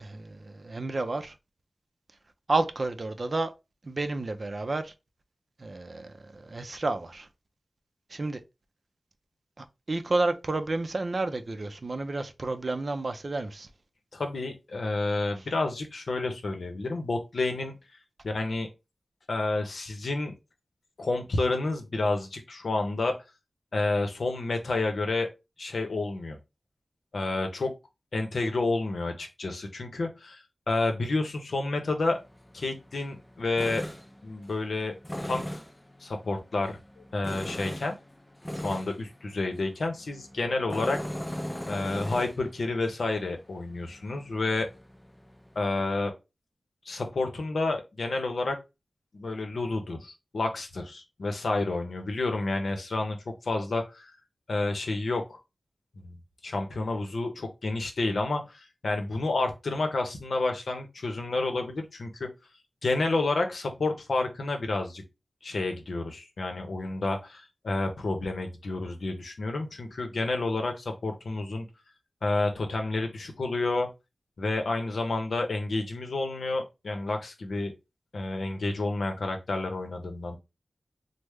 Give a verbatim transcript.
e, Emre var. Alt koridorda da benimle beraber e, Esra var. Şimdi ilk olarak problemi sen nerede görüyorsun? Bana biraz problemden bahseder misin? Tabii eee, birazcık şöyle söyleyebilirim. Bot lane'in yani eee, sizin komplarınız birazcık şu anda eee, son metaya göre şey olmuyor. Eee, çok entegre olmuyor açıkçası. Çünkü eee, biliyorsun son metada Caitlyn ve böyle tank supportlar eee, şeyken şu anda üst düzeydeyken siz genel olarak e, hyper carry vesaire oynuyorsunuz ve e, support'un da genel olarak böyle Lulu'dur, Lux'tır vesaire oynuyor. Biliyorum yani Esra'nın çok fazla e, şeyi yok. Şampiyon havuzu çok geniş değil ama yani bunu arttırmak aslında başlangıç çözümler olabilir. Çünkü genel olarak support farkına birazcık şeye gidiyoruz. Yani oyunda e, probleme gidiyoruz diye düşünüyorum. Çünkü genel olarak supportumuzun e, totemleri düşük oluyor ve aynı zamanda engage'imiz olmuyor. Yani Lux gibi e, engage olmayan karakterler oynadığından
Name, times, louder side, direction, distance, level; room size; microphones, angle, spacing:
voice 1, 0.0-1.4 2.5-3.5 3.8-4.9 5.6-7.3 8.1-8.4 9.6-13.7, right 2 dB, 50° right, 0.4 m, -31 dB
voice 2, 14.1-17.8 18.2-18.7 19.3-20.3 21.0-23.1 23.7-25.3 25.6-26.4 27.1-27.7 28.1-32.2 32.5-33.8 34.2-35.0 35.2-35.4 36.0-37.9 38.6-41.0 41.7-44.7 45.6-46.1 46.9-48.6 49.1-54.1 54.5-55.4 56.0-62.3 62.8-65.0 65.4-71.7 72.2-73.9 74.4-77.7 78.1-80.4, left 2 dB, 80° left, 0.7 m, -30 dB
Tools, 32.0-46.1, left 1 dB, 15° left, 0.4 m, -40 dB
3.2 x 2.0 x 3.4 m
wide cardioid pair, 70°, 0 cm